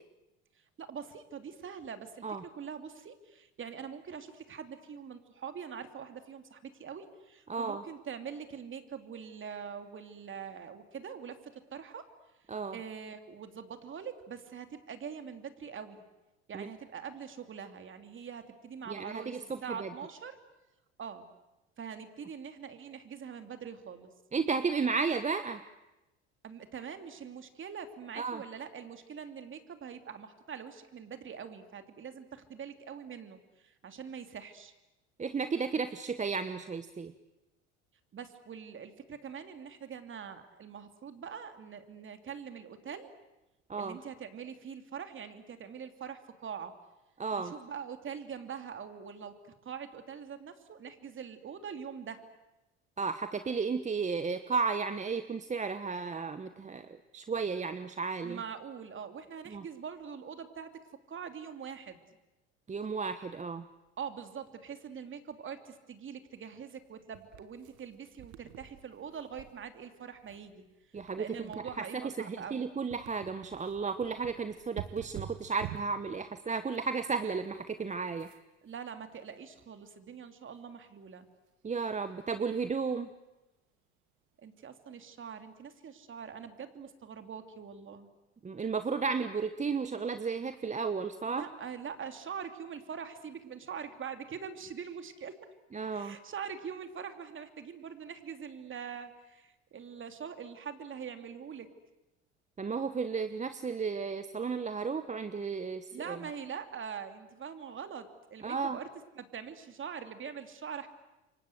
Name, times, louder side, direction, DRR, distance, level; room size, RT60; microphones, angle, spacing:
voice 1, 0.8-12.1 12.7-16.0 16.5-20.4 21.0-21.3 21.8-24.1 26.4-34.7 38.1-43.1 43.8-46.7 47.3-52.2 58.2-60.7 61.1-62.0 64.0-70.6 71.1-72.7 78.6-81.3 84.4-88.1 91.3-95.4 95.9-101.7 105.9-108.9 109.1-110.9, right 7 dB, 35° right, 8 dB, 3.0 m, -43 dB
voice 2, 7.5-7.8 12.5-12.8 16.5-16.7 18.9-19.9 24.3-25.6 28.2-28.4 35.2-37.1 43.7-44.0 47.2-47.5 53.0-58.4 59.5-59.6 62.7-63.6 70.9-71.3 71.6-78.3 81.6-83.1 88.4-91.4 95.7-96.2 102.6-106.2 108.4-108.8, right 5 dB, 20° right, 11 dB, 1.2 m, -33 dB
sound 1, 66.8-75.9 76.7-77.1 77.5-77.6 77.9-78.7, right 12 dB, 60° right, 2.0 m, -49 dB
28.5 x 24.5 x 8.0 m, 1.0 s
hypercardioid pair, 80°, 34 cm